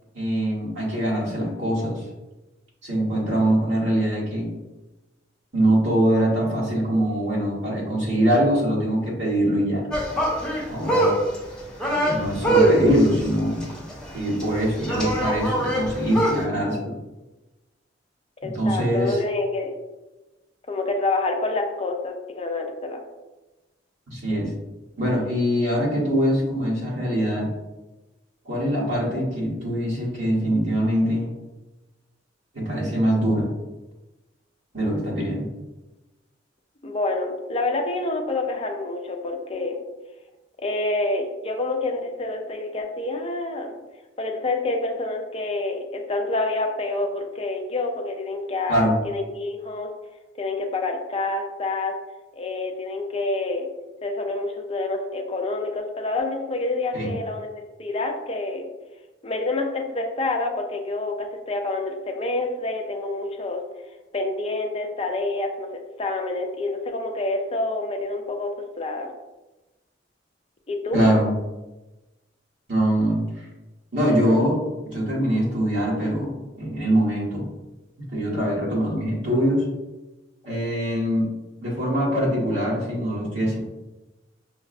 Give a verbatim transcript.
eh, hay que ganarse las cosas. Se encuentra uno con la realidad de que no todo era tan fácil como, bueno, para conseguir algo solo tengo que pedirlo y ya. Ahora no es solo pedirlo, sino ir por eso, buscar eso, conseguirlo, ganárselo. Exacto, uno Entonces, tiene que como que trabajar por las cosas y ganárselas. así es. Bueno, y ahora que tú ves como esa realidad, ¿cuál es la parte que tú dices que definitivamente te parece más dura de lo que estás viviendo? Bueno, la verdad que yo no me puedo quejar mucho porque eh, yo como quien dice no estoy que así, ah, porque tú sabes que hay personas que están todavía peor que yo porque tienen que, ah, Claro, tienen hijos, tienen que pagar casas, eh, tienen que resolver muchos problemas económicos, pero ahora mismo yo diría que sí, la universidad que me tiene más estresada porque yo casi estoy acabando el semestre, tengo muchos pendientes, tareas, más exámenes, y entonces como que eso me tiene un poco frustrada. ¿Y tú? claro. No, no. No, yo, yo terminé de estudiar, pero en el momento estoy otra vez retomando mis estudios. En- de forma particular, sí, no lo estoy haciendo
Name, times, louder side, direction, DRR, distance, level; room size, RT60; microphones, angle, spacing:
voice 1, 0.1-2.0 2.8-4.5 5.5-9.9 10.7-11.1 12.1-13.6 14.1-17.0 18.5-19.2 24.1-24.5 25.0-27.5 28.4-31.3 32.5-33.5 34.7-35.5 48.7-48.9 56.9-57.1 70.9-71.3 72.7-73.4 73.9-77.4 78.1-79.6 80.4-81.3 81.6-83.6, equal, 75° right, -5 dB, 1.5 m, -23 dB
sound 1, 9.9-16.5, right 1 dB, 5° left, 0.8 m, -23 dB
voice 2, 18.4-19.8 20.7-23.0 36.8-39.8 40.6-43.8 44.2-49.9 50.4-51.9 52.3-53.7 54.0-58.7 59.2-63.6 64.1-68.5 68.8-69.1 70.7-71.0, left 2 dB, 30° left, 3 dB, 0.5 m, -27 dB
5.7 x 2.1 x 2.6 m, 1.1 s
head